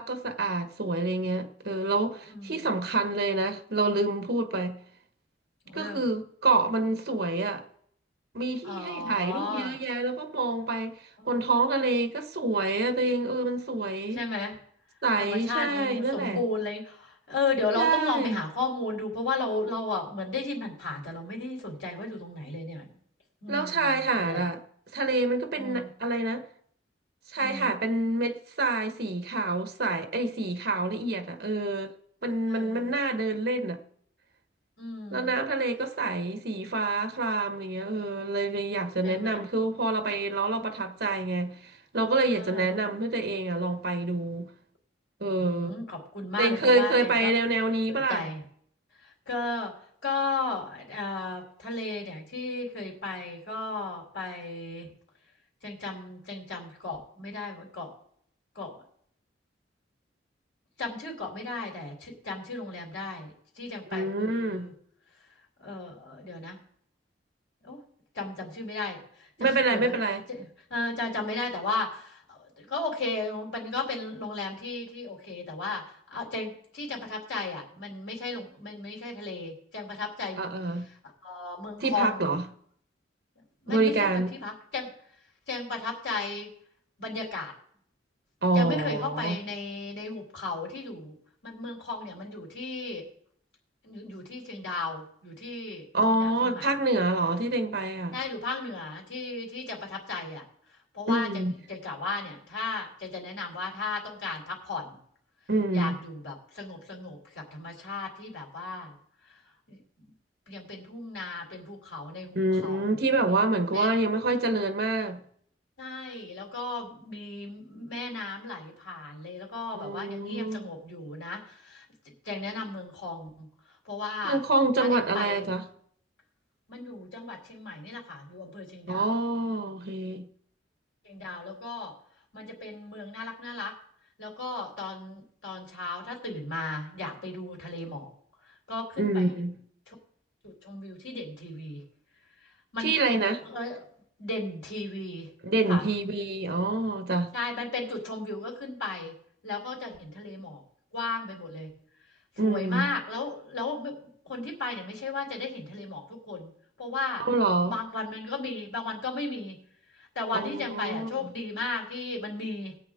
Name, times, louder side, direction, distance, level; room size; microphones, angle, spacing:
voice 1, 0.0-4.8 5.7-7.6 8.3-11.0 11.2-14.2 15.0-16.4 17.7-18.4 23.5-24.6 24.9-26.4 27.3-31.9 32.2-33.8 35.1-41.5 41.9-44.5 45.2-45.8 46.4-48.2 63.9-64.7 69.4-70.2 80.4-80.9 81.8-82.4 83.7-84.3 88.4-89.4 95.9-98.2 101.1-101.5 105.5-106.0 112.3-115.2 119.7-120.7 124.2-125.6 128.9-130.3 139.0-139.6 142.8-143.4 145.4-147.3 152.4-152.9 157.2-157.7 160.3-161.2, right 2 dB, 60° right, 1.2 m, -27 dB
voice 2, 2.3-2.7 5.6-6.1 8.6-9.7 11.2-11.4 14.1-14.6 15.2-23.0 23.4-24.4 25.6-25.9 27.4-27.7 32.5-32.9 34.8-35.3 39.0-39.5 40.9-41.0 42.3-42.9 45.4-47.3 47.9-48.4 49.0-49.7 50.0-54.9 55.6-57.9 58.6-58.8 60.8-64.7 65.6-66.6 67.6-67.8 68.2-80.5 81.2-82.3 83.6-84.1 84.4-84.9 85.5-86.5 87.0-87.5 88.5-91.2 91.4-93.0 93.8-96.7 98.1-100.4 100.9-105.0 105.7-109.0 109.7-110.1 110.5-113.3 113.7-113.9 115.8-121.9 122.3-123.5 123.9-124.4 124.8-125.5 126.7-129.1 131.0-131.9 132.3-133.7 134.2-138.1 138.7-139.4 139.9-140.0 140.4-141.8 142.7-143.1 143.4-143.8 144.2-145.3 145.7-145.8 147.3-149.1 149.4-150.6 150.9-151.7 152.4-154.0 154.2-156.5 156.8-157.2 157.6-159.6 160.0-162.8, left 3 dB, 85° left, 3.5 m, -35 dB
20.0 x 8.6 x 3.7 m
head